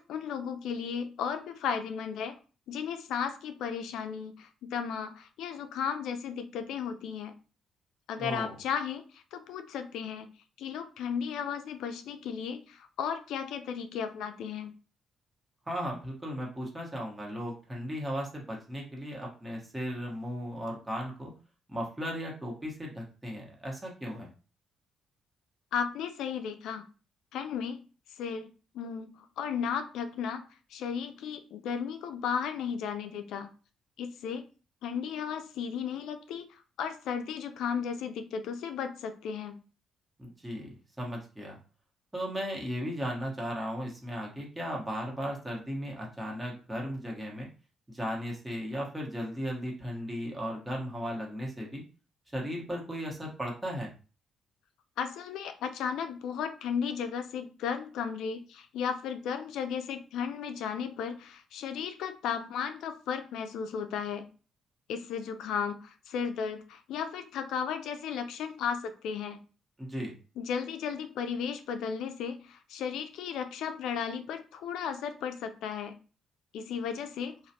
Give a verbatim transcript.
उन लोगों के लिए और भी फायदेमंद है जिन्हें सांस की परेशानी, दमा या जुकाम जैसी दिक्कतें होती हैं। अगर आप ओह! चाहें तो पूछ सकते हैं कि लोग ठंडी हवा से बचने के लिए और क्या-क्या तरीके अपनाते हैं। हाँ, हाँ, बिल्कुल, मैं पूछना चाहूँगा, लोग ठंडी हवा से बचने के लिए अपने सिर, मुँह और कान को मफलर या टोपी से ढकते हैं, ऐसा क्यों है? आपने सही देखा। ठंड में सिर, मुंह और नाक ढकना शरीर की गर्मी को बाहर नहीं जाने देता। इससे ठंडी हवा सीधी नहीं लगती और सर्दी जुकाम जैसी दिक्कतों से बच सकते हैं। जी, समझ गया। तो मैं ये भी जानना चाह रहा हूँ इसमें आगे, क्या बार-बार सर्दी में अचानक गर्म जगह में जाने से या फिर जल्दी-जल्दी ठंडी और गर्म हवा लगने से भी शरीर पर कोई असर पड़ता है? असल में अचानक बहुत ठंडी जगह से गर्म कमरे या फिर गर्म जगह से ठंड में जाने पर शरीर का तापमान का फर्क महसूस होता है। इससे जुकाम, सिर दर्द या फिर थकावट जैसे लक्षण आ सकते हैं। जी। जल्दी जल्दी परिवेश बदलने से शरीर की रक्षा प्रणाली पर थोड़ा असर पड़ सकता है। इसी वजह से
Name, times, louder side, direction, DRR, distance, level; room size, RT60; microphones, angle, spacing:
voice 1, 0.0-2.4 2.7-7.3 8.1-10.3 10.6-14.7 25.7-26.8 27.3-27.8 28.2-30.4 30.7-33.5 34.0-34.5 34.8-39.6 55.0-64.3 64.9-69.4 70.4-76.0 76.5-77.4, left 7 dB, 85° left, 8 dB, 0.3 m, -35 dB
voice 2, 8.2-8.6 15.7-21.3 21.7-24.3 40.2-41.6 42.1-47.5 47.9-51.8 52.3-53.9 69.8-70.1, equal, 15° right, -2 dB, 1.1 m, -36 dB
3.1 x 2.3 x 2.8 m, 0.35 s
cardioid pair, 90°, 0 cm